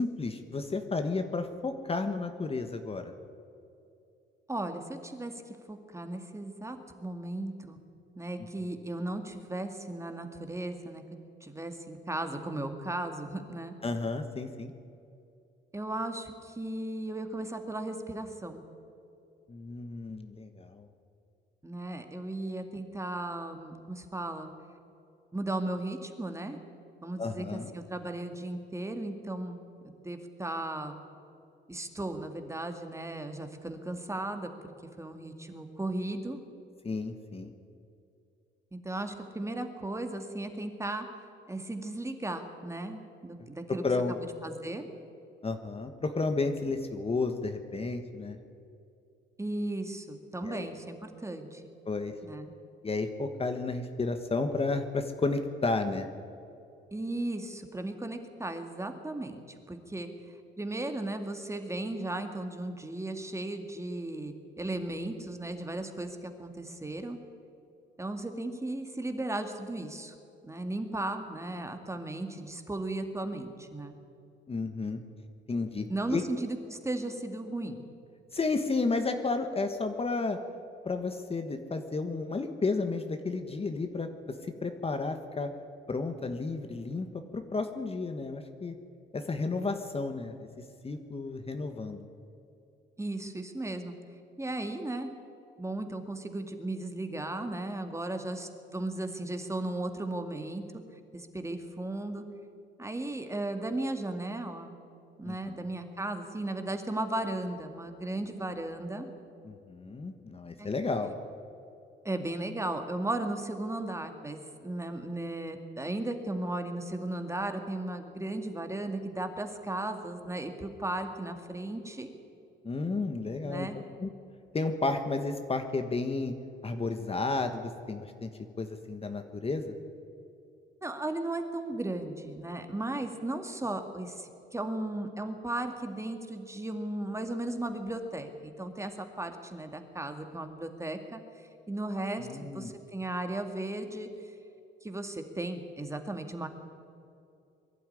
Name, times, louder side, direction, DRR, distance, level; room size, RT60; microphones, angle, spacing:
voice 1, 0.0-3.1 8.4-8.5 13.8-14.7 19.5-20.9 27.2-27.7 36.8-37.5 43.8-44.2 45.4-48.4 50.4-50.7 51.8-52.1 52.8-56.1 74.5-75.0 75.5-75.8 76.1-76.2 78.3-80.4 80.8-84.1 84.6-85.5 85.9-88.7 89.1-90.5 90.8-92.0 105.2-105.6 109.4-111.1 122.6-124.1 124.5-126.3 126.6-128.3 128.6-129.7 142.2-142.8, left 3 dB, 30° left, 7 dB, 1.4 m, -32 dB
voice 2, 4.5-7.8 8.2-11.0 11.4-13.7 15.7-18.6 21.6-24.5 25.3-26.7 27.0-29.6 29.8-30.9 31.7-34.7 35.0-36.4 38.7-41.1 41.5-44.9 49.4-51.7 52.2-52.5 56.9-59.4 59.7-60.1 60.6-67.2 68.0-70.1 70.4-74.0 75.9-77.8 93.0-93.9 94.4-95.1 95.6-100.6 101.1-102.2 102.8-104.7 105.2-109.1 110.6-110.7 112.0-122.1 123.4-123.8 130.8-144.1 144.8-146.5, right 2 dB, 15° right, 6 dB, 2.1 m, -36 dB
22.0 x 11.5 x 9.9 m, 2.6 s
cardioid pair, 90°, 20 cm